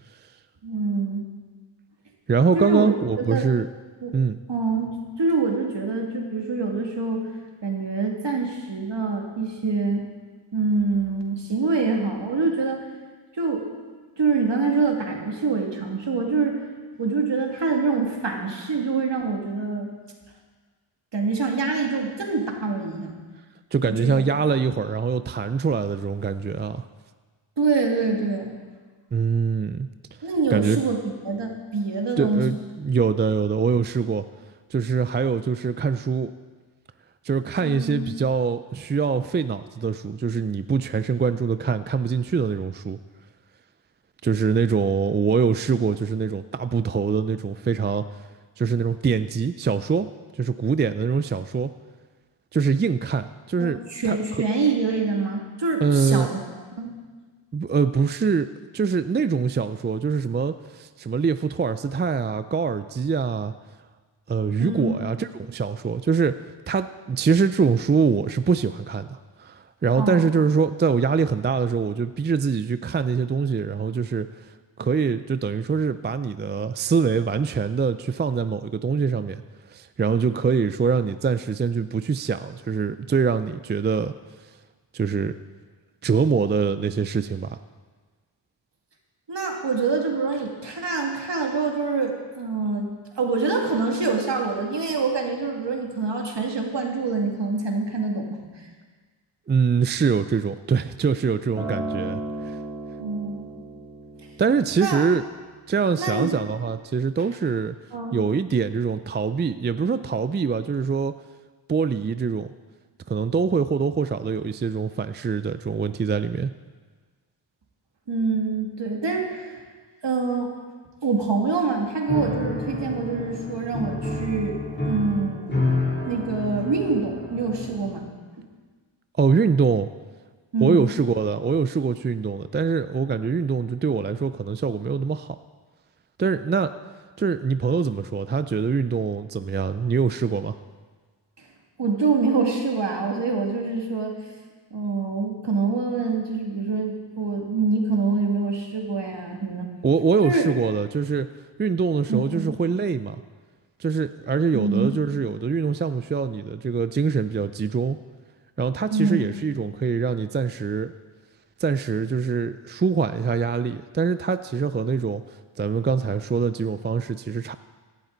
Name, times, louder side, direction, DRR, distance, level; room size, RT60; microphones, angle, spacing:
voice 1, 0.6-1.3 2.5-2.9 3.3-3.5 4.0-4.1 4.5-7.3 7.6-10.0 10.5-12.9 13.3-13.6 14.2-16.6 17.0-19.9 21.1-23.1 23.9-24.3 27.6-28.6 30.2-32.5 37.6-38.0 53.6-56.4 56.8-56.9 64.6-65.1 70.0-70.3 89.3-98.7 103.0-103.5 104.8-105.0 106.0-106.4 107.9-108.2 118.1-119.5 120.0-120.5 121.0-124.5 124.9-125.8 126.1-128.1 130.5-130.8 141.8-144.2 144.7-149.7 150.2-150.5 152.1-152.5 154.5-154.9 158.9-159.2, right 4 dB, 55° right, 1 dB, 2.3 m, -25 dB
voice 2, 2.3-3.7 4.1-4.4 23.7-26.9 29.1-29.9 30.2-30.8 32.2-34.2 34.7-36.3 37.2-43.0 44.2-48.3 48.6-51.7 52.5-53.8 54.0-54.4 55.8-56.3 57.5-58.5 58.7-63.5 64.3-74.5 74.8-79.4 79.7-84.1 84.9-85.4 86.0-87.6 99.5-102.6 104.4-105.2 105.7-107.8 108.1-111.2 111.7-112.5 113.1-116.5 129.2-129.9 130.6-135.4 136.2-136.7 137.2-140.6 149.8-151.3 151.6-153.2 153.8-158.0 158.6-160.9 161.6-165.2 165.6-167.5, right 5 dB, 25° right, 12 dB, 0.3 m, -24 dB
Acoustic guitar, 101.6-105.8 106.7-106.8, right 1 dB, 5° right, 4.3 m, -35 dB
Piano, 122.1-128.0, left 2 dB, 20° left, 2.9 m, -29 dB
17.5 x 11.5 x 3.9 m, 1.4 s
cardioid pair, 70°, 49 cm